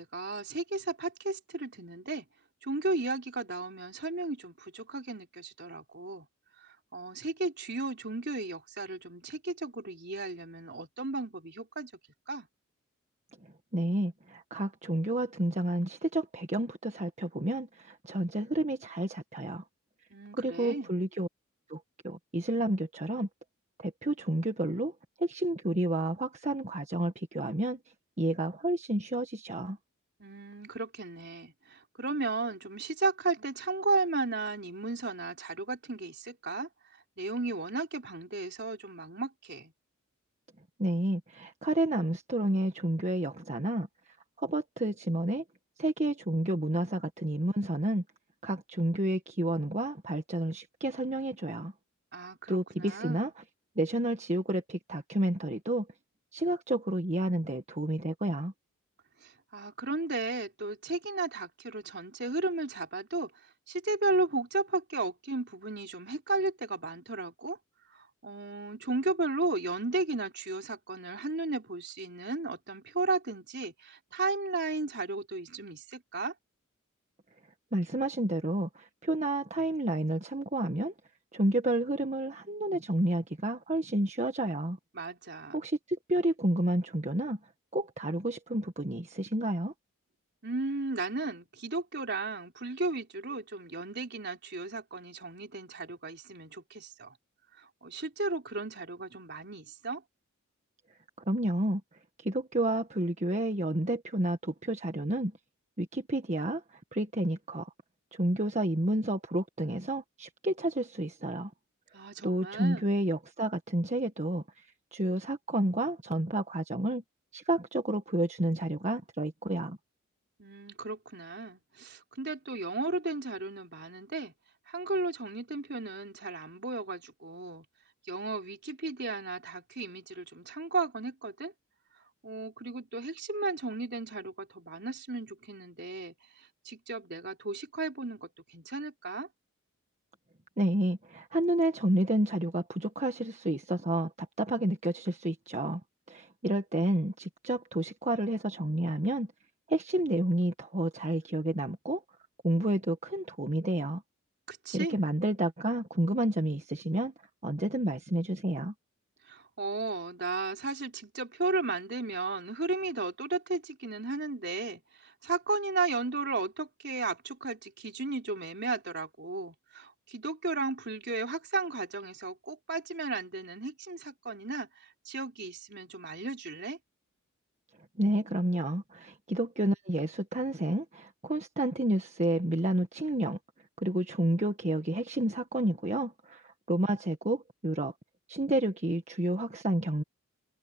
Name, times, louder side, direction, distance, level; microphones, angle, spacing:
voice 1, 0.0-2.2 2.6-6.3 6.9-11.9 12.3-12.5 20.1-20.9 30.2-36.7 37.2-39.7 52.1-53.3 59.2-63.3 63.7-67.6 67.9-76.3 84.9-85.7 90.4-97.1 97.6-100.0 111.9-112.9 120.4-124.3 124.7-127.6 128.1-131.5 132.2-136.1 136.7-139.3 154.5-155.0 159.3-174.7 175.1-176.8, right 3 dB, 50° right, 3.9 m, -34 dB
voice 2, 13.7-19.6 20.4-21.3 21.7-23.3 23.8-24.9 25.2-27.8 28.2-29.8 40.8-43.9 44.4-45.4 45.8-48.0 48.4-51.7 52.5-53.3 53.8-55.9 56.3-58.5 77.7-80.9 81.3-84.8 85.5-87.4 87.7-89.7 101.3-101.8 102.2-105.3 105.8-107.7 108.1-111.5 112.2-117.0 117.3-119.8 140.6-144.1 144.4-145.8 146.1-149.3 149.7-152.0 152.4-154.0 154.7-157.1 157.4-158.7 178.0-183.4 183.8-187.9 188.3-190.0, right 1 dB, 35° right, 1.4 m, -30 dB
head